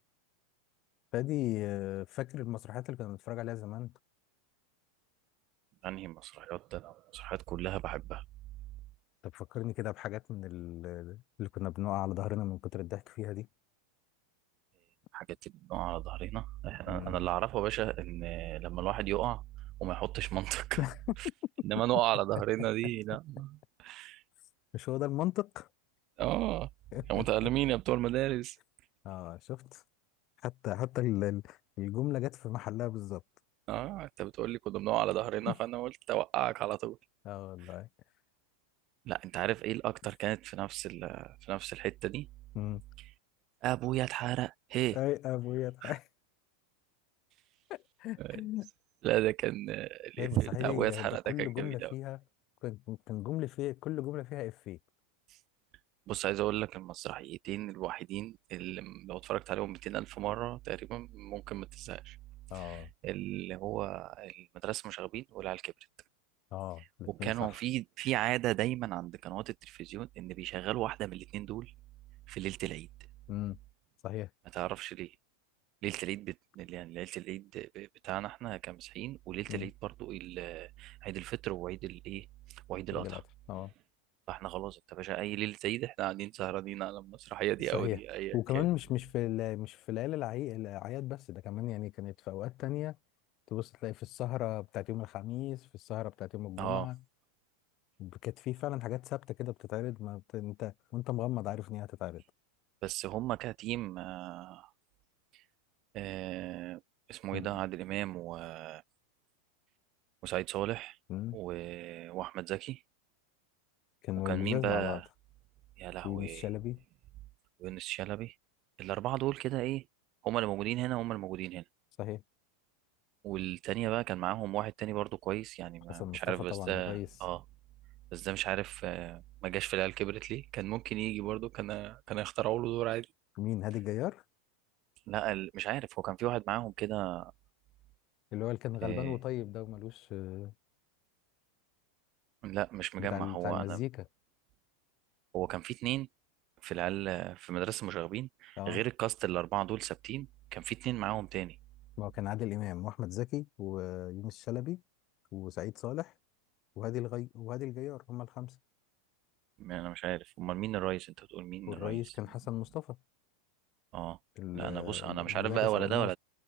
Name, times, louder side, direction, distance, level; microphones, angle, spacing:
voice 1, 1.1-3.9 9.3-13.5 16.9-17.2 20.8-21.0 21.2-21.8 24.7-25.7 26.9-27.3 29.0-29.8 30.4-33.2 35.5-35.6 37.2-37.9 42.5-42.8 44.9-46.1 47.7-48.7 50.2-52.2 52.6-54.8 62.5-62.9 66.5-67.6 73.3-73.6 74.0-74.3 79.5-79.7 83.0-83.2 83.5-83.7 87.7-88.0 88.3-93.0 93.5-97.0 98.0-102.2 107.3-107.6 111.1-111.4 114.0-115.0 116.0-116.8 122.0-122.2 125.9-127.1 133.4-134.2 138.3-140.5 143.0-144.1 148.6-148.8 152.0-154.8 155.3-156.1 156.8-158.6 161.7-163.0 164.4-166.2, left 16 dB, 40° left, 0.7 m, -37 dB
voice 2, 5.8-8.2 15.1-19.4 19.8-20.8 21.2-21.3 21.6-24.2 26.2-26.7 27.1-28.5 33.7-37.0 39.1-42.3 43.6-45.0 45.8-45.9 48.2-48.4 49.0-51.9 56.1-62.2 62.5-65.7 67.1-71.7 72.3-72.9 74.5-75.1 75.8-82.2 82.7-83.2 84.3-88.6 96.6-96.9 102.8-104.7 105.9-106.8 107.1-108.8 110.2-111.0 111.3-112.8 114.2-115.0 115.8-116.4 117.6-118.3 118.8-119.8 120.2-121.6 123.2-127.4 128.1-133.1 135.1-137.3 138.8-139.2 142.4-143.8 145.3-146.1 146.6-151.5 159.6-162.0 163.9-164.2 164.5-166.2, right 16 dB, 40° right, 1.4 m, -35 dB
supercardioid pair, 135°, 0 cm